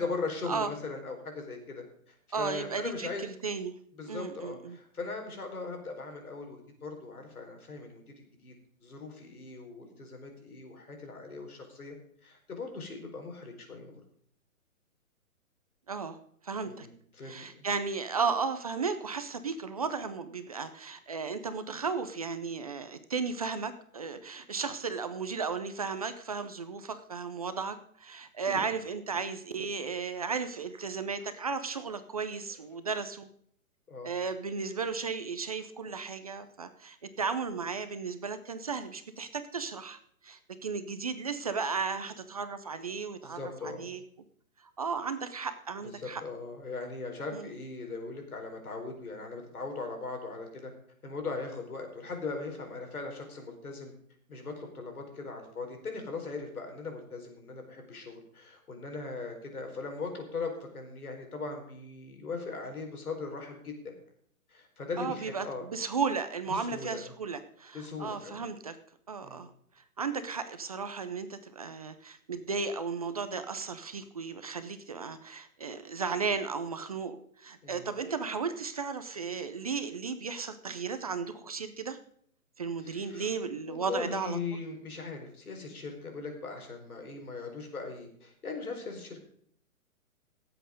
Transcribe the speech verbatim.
برّه الشغل آه. مثلًا أو حاجة زي كده، آه، يبقى فأنا ليك مش عايز يمكن تاني. إمم، بالضبط إمم، آه، إمم. فأنا مش هاقعد هابدأ بقى من أول وجديد برضه، عارفة أنا فاهم المدير الجديد ظروفي إيه والتزاماتي إيه وحياتي العائلية والشخصية، ده برضه شيء بيبقى مُحرِج شوية برضه. آه، إمم، فهمتك. إمم، فهمتِني؟ يعني آه، آه، فاهماك وحاسة بيك، الوضع م بيبقى آآ أنت متخوّف يعني آآ التاني فاهمك، آآ الشخص ال أو المدير الأولاني فاهمك، فاهم ظروفك، فاهم وضعك، آآ عارف أنت عايز إيه، آآ عارف التزاماتك، عرف شغلك كويس ودرسه، آه، آآ بالنسبة له شاي شايف كل حاجة، فالتعامل معاه بالنسبة لك كان سهل، مش بتحتاج تشرح، لكن الجديد لسه بقى هتتعرّف عليه ويتعرّف بالضبط آه. عليك و آه، عندك حق، عندك بالضبط حق. آه، يعني مش عارف إمم. إيه، زي ما بيقولوا لِك على ما اتعوّدوا، يعني على ما تتعوّدوا على بعض وعلى كده، الموضوع هياخد وقت ولحد بقى ما يفهم أنا فعلًا شخص ملتزم، مش باطلب طلبات كده على الفاضي، التاني خلاص عرف بقى إن أنا ملتزم وإن أنا باحب الشغل وإن أنا كده، فلمّا باطلب طلب فكان يعني طبعًا بيوافق عليه بصدر رحب جدًا يعني، فده اللي آه، بيخل بيبقى آه، بسهولة، المعاملة فيها بسهولة، سهولة. بسهولة آه، فعلًا، فهمتك. آه، إمم، آه. عندك حق بصراحة إن أنت تبقى متضايق أو الموضوع ده يأثّر فيك ويخلّيك تبقى آآ زعلان أو مخنوق. آآ إمم. طَب أنت ما حاولتش تعرف آآ ليه ليه بيحصل تغييرات عندكم كتير كده في المديرين، ليه الوضع والله ده على طول؟ مش عارف، سياسة شركة بيقول لك بقى عشان ما إيه، ما يقعدوش بقى ي يعني مش عارف سياسة شركة.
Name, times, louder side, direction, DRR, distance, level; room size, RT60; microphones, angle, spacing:
voice 1, 0.0-3.2 3.9-8.0 8.4-8.5 8.8-11.9 12.2-14.0 16.6-17.6 28.5-28.7 33.9-34.1 43.2-43.9 45.8-50.7 51.0-53.9 54.3-63.9 64.5-65.6 66.5-67.1 67.7-68.4 69.2-69.4 77.6-77.9 82.8-83.3 83.6-89.2, left 4 dB, 85° left, 3 dB, 4.6 m, -39 dB
voice 2, 2.3-3.8 4.0-4.8 15.9-16.2 16.4-16.9 17.3-33.3 34.0-44.0 44.8-46.2 47.3-47.5 65.0-68.8 69.1-69.5 70.0-82.0 82.6-84.4, right 5 dB, 25° right, 10 dB, 0.6 m, -35 dB
16.5 x 8.0 x 5.1 m, 0.63 s
hypercardioid pair, 155°, 43 cm